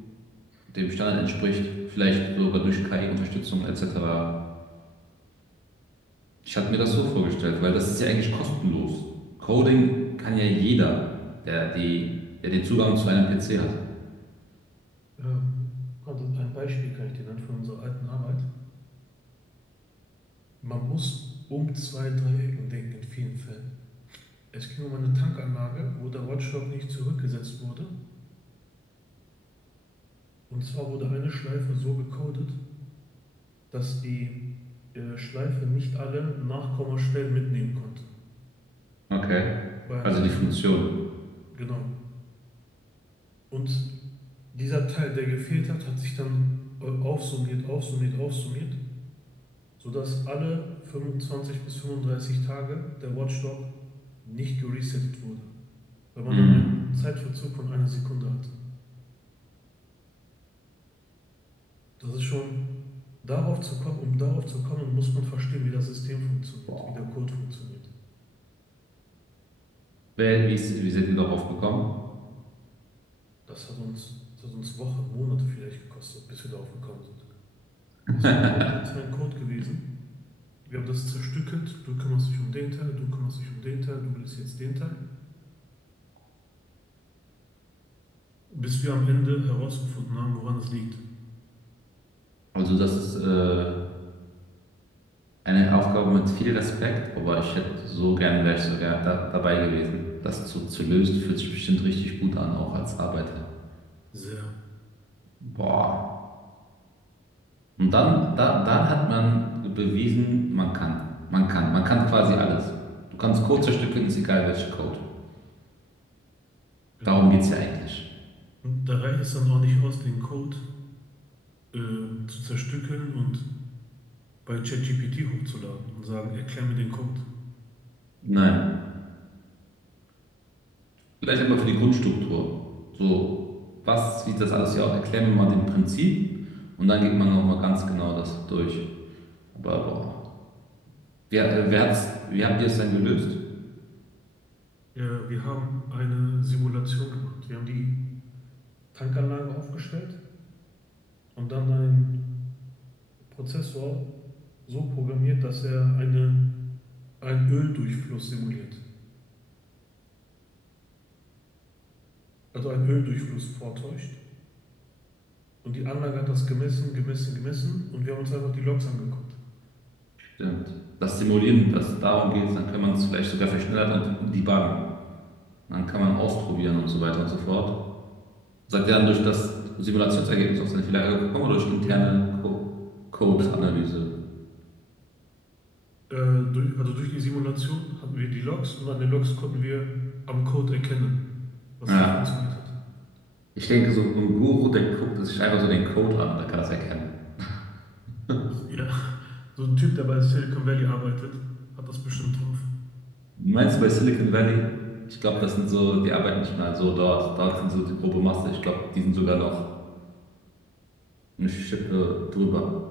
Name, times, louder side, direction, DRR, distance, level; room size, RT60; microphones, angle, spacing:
voice 1, 0.7-1.6 1.9-4.3 6.5-9.0 9.4-11.0 11.4-12.1 12.4-13.7 39.1-39.6 40.0-40.9 56.3-56.7 66.7-66.9 70.2-71.8 78.1-78.8 92.5-93.8 95.4-103.4 105.4-106.0 107.8-111.0 111.3-112.7 113.2-115.0 117.0-118.0 128.2-128.7 131.2-132.5 133.0-133.4 133.8-136.2 136.8-138.8 139.5-140.1 141.3-143.3 170.4-170.6 171.0-174.8 175.7-177.7 178.7-179.5 179.8-182.2 182.4-182.6 183.1-184.1 191.9-192.2 193.6-197.0 197.4-197.6 198.3-198.5 203.4-204.7 205.2-209.6 211.4-212.6, right 1 dB, 55° right, 1 dB, 1.0 m, -23 dB
voice 2, 15.2-15.8 16.1-18.5 20.6-21.1 21.5-23.7 24.1-24.2 24.5-28.0 30.5-32.5 33.7-34.4 34.9-38.1 39.9-40.6 41.5-41.9 43.5-43.9 44.5-46.5 46.8-48.8 49.8-53.7 54.2-55.5 56.2-58.6 62.0-62.6 63.2-67.8 73.5-74.1 74.4-77.2 78.1-79.8 80.7-85.0 88.5-90.9 104.1-104.5 113.5-113.7 117.0-117.2 118.6-120.6 121.7-123.4 124.5-127.2 145.0-148.0 148.9-150.2 151.4-152.2 153.4-154.0 154.7-156.5 157.2-158.8 162.5-164.1 165.6-169.2 181.8-182.1 183.4-183.6 186.1-190.0 190.3-191.2 191.8-192.7 198.5-201.5 201.8-202.7 205.3-205.6, left 1 dB, 5° right, 1 dB, 0.8 m, -28 dB
8.0 x 3.1 x 5.8 m, 1.5 s
head